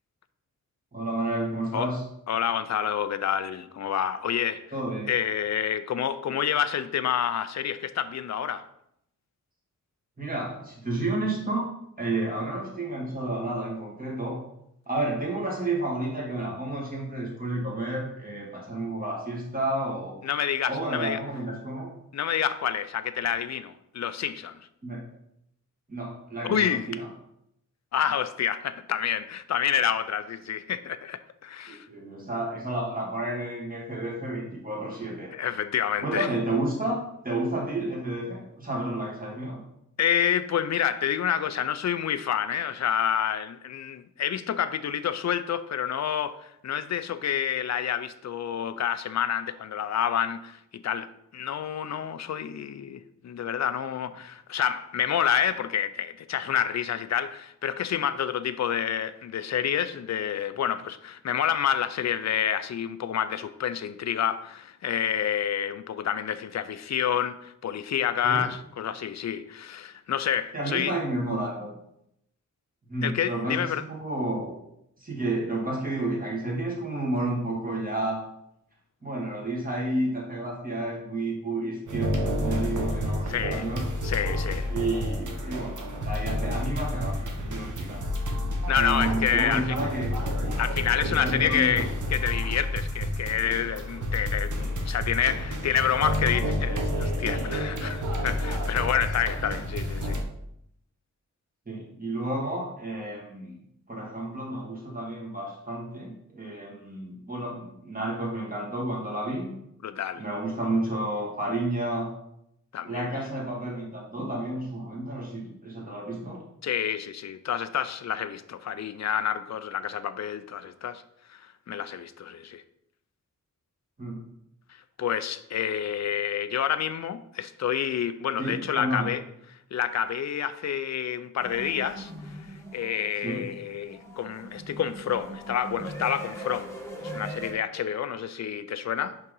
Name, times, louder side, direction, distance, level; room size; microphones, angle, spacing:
voice 1, 0.9-2.0 4.7-5.1 10.2-11.7 12.0-14.4 14.9-20.2 20.7-21.9 24.8-25.0 25.9-27.1 31.7-35.3 36.0-39.6 68.2-68.5 70.5-71.7 72.9-74.5 75.0-78.2 79.0-83.9 84.7-88.0 88.7-90.1 91.2-91.8 94.6-94.7 101.7-103.6 103.9-109.5 110.2-112.1 112.8-116.4 124.0-124.2 128.4-129.1 133.2-133.5, right 1 dB, 25° right, 2.0 m, -31 dB
voice 2, 2.3-4.7 5.1-8.6 20.2-21.2 22.1-24.6 26.4-26.9 27.9-31.9 35.3-36.3 40.0-70.9 73.0-73.8 83.3-83.6 84.0-84.7 88.7-89.8 90.6-100.2 109.8-110.2 112.7-113.1 116.6-121.0 121.3-122.6 125.0-129.2 129.7-132.1 132.5-136.7 137.0-139.2, left 9 dB, 55° left, 0.4 m, -28 dB
sound 1, 81.9-100.2, equal, 65° right, 1.0 m, -30 dB
sound 2, 131.4-137.5, right 1 dB, 10° left, 1.2 m, -40 dB
5.5 x 3.8 x 5.4 m
wide cardioid pair, 130°, 32 cm